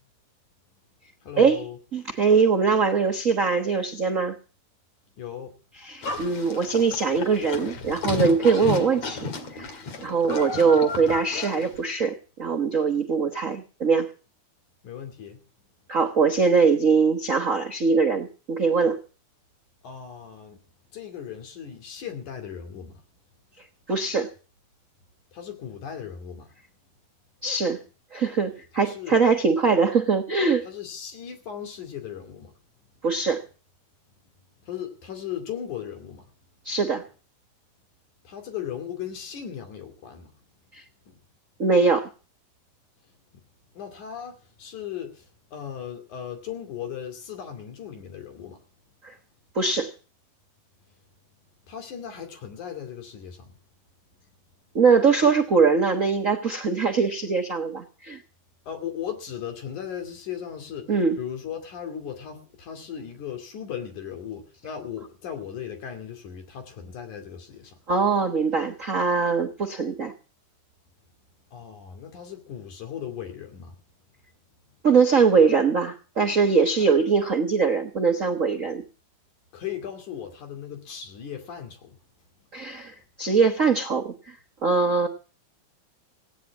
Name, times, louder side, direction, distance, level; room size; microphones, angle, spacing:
voice 1, 1.2-1.8 5.2-5.5 14.8-15.4 19.8-20.6 20.9-22.9 25.3-26.5 28.7-29.2 30.6-32.5 34.6-36.3 38.2-40.3 41.1-41.2 43.8-48.6 51.7-53.5 58.7-60.9 61.2-67.7 71.5-73.8 76.8-76.9 79.5-82.0, left 9 dB, 75° left, 4.0 m, -37 dB
voice 2, 1.9-4.4 5.8-14.1 15.9-19.0 23.9-24.3 27.4-27.8 28.1-30.6 33.0-33.4 36.6-37.0 40.7-40.8 41.6-42.1 49.0-49.1 49.5-49.9 54.7-58.2 60.9-61.2 67.9-70.1 74.8-78.8 82.5-84.3 84.6-85.1, right 5 dB, 75° right, 0.7 m, -22 dB
Livestock farm animals working animals, 6.0-11.8, left 4 dB, 60° left, 3.2 m, -33 dB
17.0 x 9.6 x 7.3 m
omnidirectional pair, 3.5 m